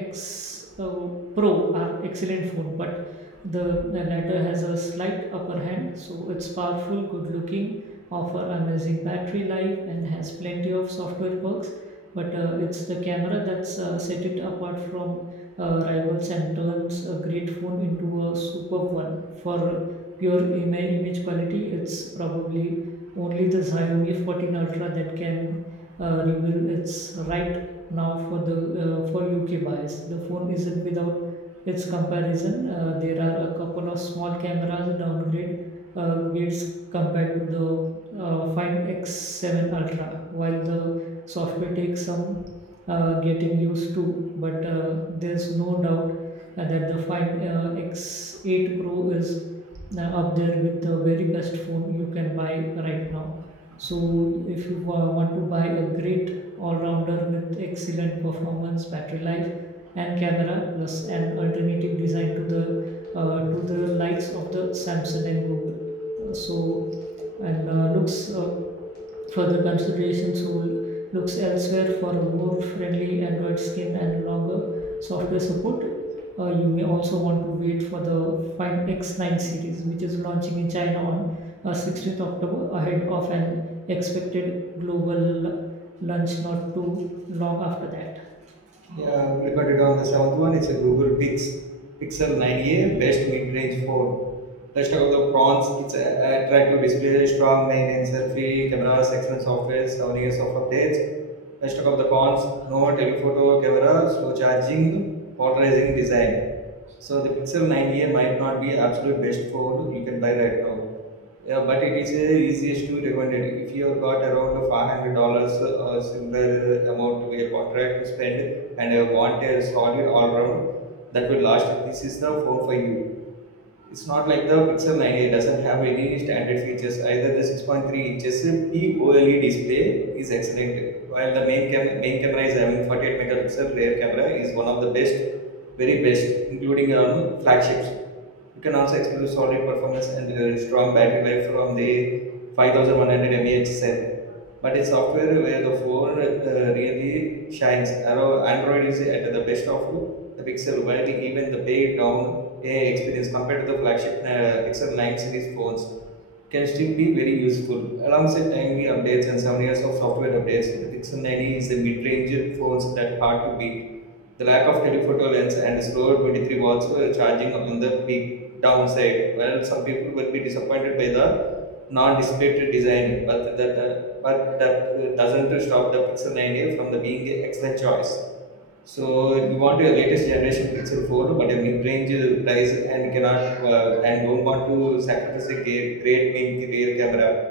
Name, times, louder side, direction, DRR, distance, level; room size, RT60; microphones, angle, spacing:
voice 1, 0.0-2.9 3.4-7.7 8.1-11.7 12.1-15.2 15.6-19.8 20.2-22.7 23.1-25.6 26.0-27.5 27.9-31.2 31.7-35.5 35.9-36.6 36.9-37.8 38.1-40.9 41.3-42.4 42.9-46.0 46.6-49.3 49.9-53.3 53.8-56.2 56.6-59.5 59.9-62.7 63.1-65.8 66.2-66.8 67.4-68.5 69.3-70.8 71.1-74.6 75.1-75.9 76.4-78.3 78.6-81.2 81.6-83.6 83.9-85.5 86.0-87.0 87.3-88.0 88.9-89.2 180.7-181.0 183.4-183.7 185.2-185.6, right 1 dB, 30° right, -1 dB, 0.5 m, -26 dB
Telephone, 61.0-76.3, left 2 dB, 45° left, 1.2 m, -33 dB
voice 2, 88.9-91.5 92.0-94.1 94.7-100.9 101.6-102.4 102.6-105.0 105.4-106.3 107.1-110.8 111.4-118.5 118.8-120.6 121.1-123.0 123.9-135.1 135.8-136.2 136.5-137.8 138.6-142.0 142.6-144.0 144.6-147.3 147.6-150.0 150.4-152.3 152.6-155.8 156.5-163.7 164.4-168.2 168.6-171.3 171.9-174.0 174.2-178.2 178.9-187.3, right 2 dB, 70° right, 2 dB, 0.6 m, -21 dB
4.1 x 3.5 x 3.3 m, 1.3 s
head